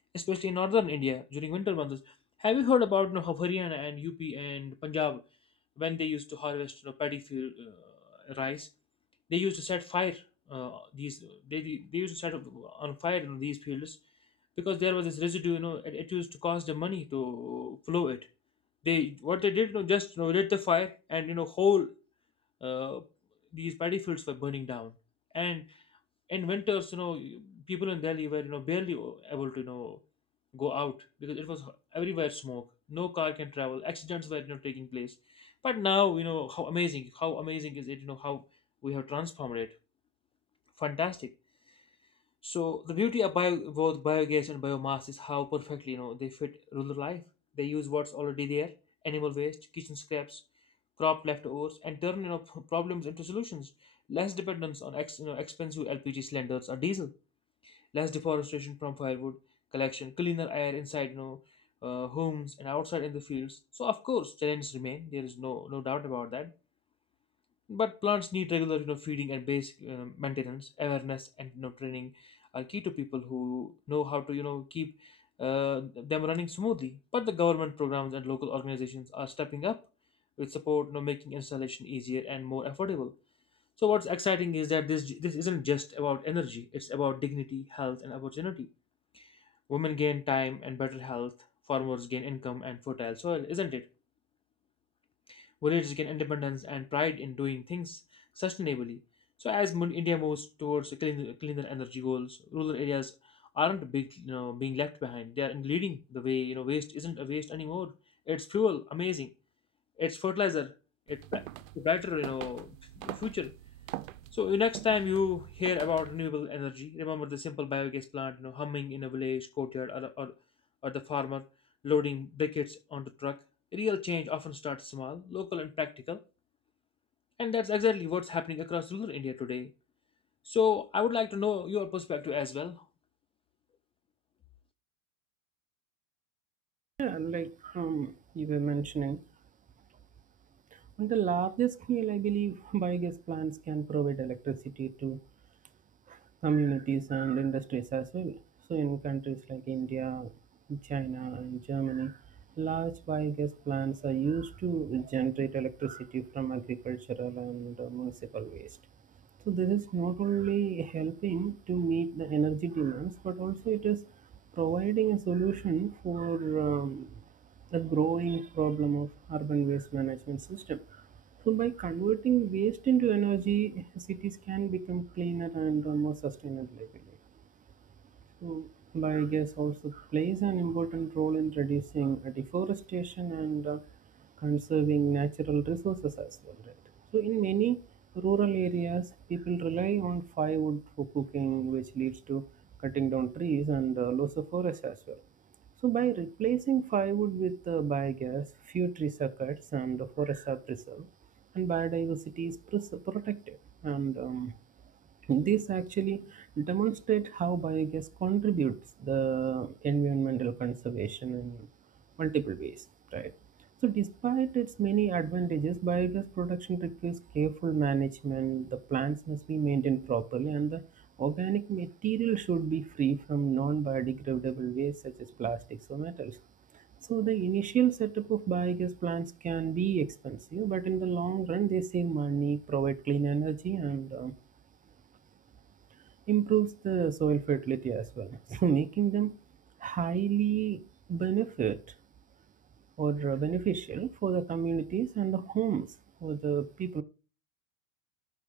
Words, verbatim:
especially in northern India during winter months. Have you heard about, you know, how Haryana and U P and Punjab, when they used to harvest, you know, paddy field uh, rice, they used to set fire. Uh, these they, they used to set up on fire in these fields because there was this residue. You know, it, it used to cost them money to flow it. They what they did, you know, just, you know, lit the fire, and, you know, whole uh, these paddy fields were burning down. And in winters, you know, people in Delhi were, you know, barely able to, you know, go out because it was everywhere smoke. No car can travel. Accidents were, you know, taking place. But now, you know, how amazing, how amazing is it? You know how we have transformed it. Fantastic. So the beauty of bio, both biogas and biomass is how perfectly, you know, they fit rural life. They use what's already there: animal waste, kitchen scraps, crop leftovers, and turn, you know, p- problems into solutions. Less dependence on ex, you know, expensive L P G cylinders or diesel. Less deforestation from firewood collection. Cleaner air inside, you know, uh, homes and outside in the fields. So of course challenges remain. There is no no doubt about that. But plants need regular, you know, feeding and basic uh, maintenance. Awareness and, you know, training are key to people who know how to, you know, keep uh, them running smoothly. But the government programs and local organizations are stepping up with support, you know, making installation easier and more affordable. So what's exciting is that this this isn't just about energy; it's about dignity, health, and opportunity. Women gain time and better health. Farmers gain income and fertile soil, isn't it? Villages gain independence and pride in doing things sustainably. So as mo- India moves towards clean, cleaner energy goals, rural areas aren't big, you know, being left behind. They are leading the way. You know, waste isn't a waste anymore. It's fuel. Amazing. It's fertilizer. It's be- better. You know, f- future. So the next time you hear about renewable energy, remember the simple biogas plant, you know, humming in a village courtyard, or, or, or the farmer loading briquettes on the truck. Real change often starts small, local, and practical, and that's exactly what's happening across rural India today. So I would like to know your perspective as well. Yeah, like um, you were mentioning, on the largest scale, I believe biogas plants can provide electricity to communities and industries as well. So, in countries like India, China, and Germany, large biogas plants are used to generate electricity from agricultural and uh, municipal waste. So, this is not only helping to meet the energy demands, but also it is providing a solution for um, the growing problem of urban waste management system. So, by converting waste into energy, cities can become cleaner and uh, more sustainable, I believe. So, biogas also plays an important role in reducing uh, deforestation and uh, conserving natural resources as well, right? So, in many rural areas, people rely on firewood for cooking, which leads to cutting down trees and uh, loss of forest as well. So, by replacing firewood with uh, biogas, few trees are cut and the forests are preserved, and biodiversity is pres- protected. And um, this actually demonstrate how biogas contributes the environmental conservation in multiple ways, right? So despite its many advantages, biogas production requires careful management. The plants must be maintained properly, and the organic material should be free from non-biodegradable waste such as plastics or metals. So the initial setup of biogas plants can be expensive, but in the long run, they save money, provide clean energy, and um, improves the soil fertility as well. So making them highly benefit or uh, beneficial for the communities and the homes for the people.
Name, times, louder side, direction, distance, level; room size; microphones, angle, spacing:
voice 1, 0.0-5.2 5.8-7.9 8.2-8.7 9.3-10.2 10.5-14.0 14.6-18.2 18.8-21.9 22.6-23.0 23.5-24.9 25.3-25.9 26.3-30.0 30.5-30.9 31.2-38.4 38.8-39.7 40.8-41.3 41.7-41.8 42.4-47.2 47.6-48.7 49.0-50.4 51.0-57.1 57.6-59.4 59.7-66.5 67.7-79.8 80.4-83.1 83.8-88.7 89.1-89.4 89.7-91.3 91.6-93.9 95.3-99.0 99.4-107.9 108.3-109.3 110.0-110.7 111.1-111.4 111.8-112.7 113.0-113.5 114.3-120.3 120.8-121.4 121.8-123.4 123.7-126.2 127.4-129.7 130.4-132.8, left 7 dB, 15° left, 0.3 m, -32 dB
sound 1, 111.1-116.3, right 15 dB, 75° right, 0.7 m, -43 dB
voice 2, 137.0-139.2 141.0-145.2 146.1-148.4 148.7-150.3 150.7-152.2 152.6-158.8 159.5-164.0 164.5-167.2 167.7-171.1 171.4-177.2 178.4-183.8 184.4-186.7 187.1-187.8 188.1-189.0 189.3-192.4 192.8-195.2 195.8-201.1 201.5-203.6 203.8-204.5 205.3-211.7 212.2-212.8 213.1-213.3 213.8-220.8 221.2-225.1 225.4-226.4 226.7-226.8 227.1-234.3 236.3-239.3 239.8-241.8 243.0-245.9 246.2-247.0, right 8 dB, 20° right, 0.6 m, -30 dB
12.5 x 6.1 x 3.5 m
hypercardioid pair, 110°, 41 cm